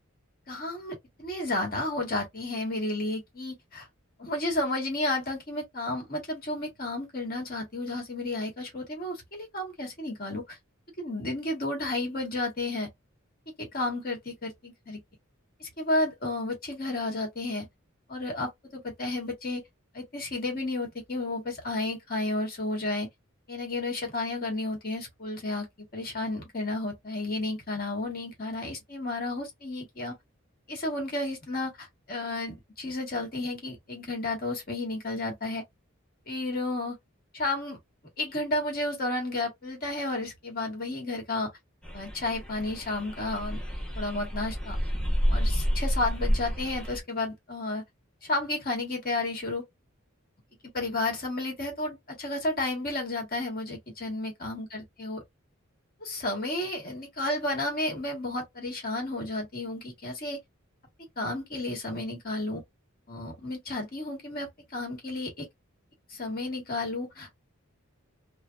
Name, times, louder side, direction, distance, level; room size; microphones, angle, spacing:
voice 1, 0.5-3.9 4.2-10.6 11.0-12.9 13.6-15.0 15.6-17.7 18.1-19.6 19.9-23.1 23.5-30.2 30.7-35.6 36.3-37.0 37.3-37.8 38.2-41.5 41.9-43.6 43.9-44.8 45.3-47.8 48.2-49.6 50.7-55.2 56.0-60.4 61.2-62.6 63.1-65.5 66.1-67.4, left 2 dB, 45° left, 1.4 m, -32 dB
sound 1, 41.8-47.0, equal, 5° left, 1.0 m, -29 dB
3.3 x 2.2 x 2.3 m
head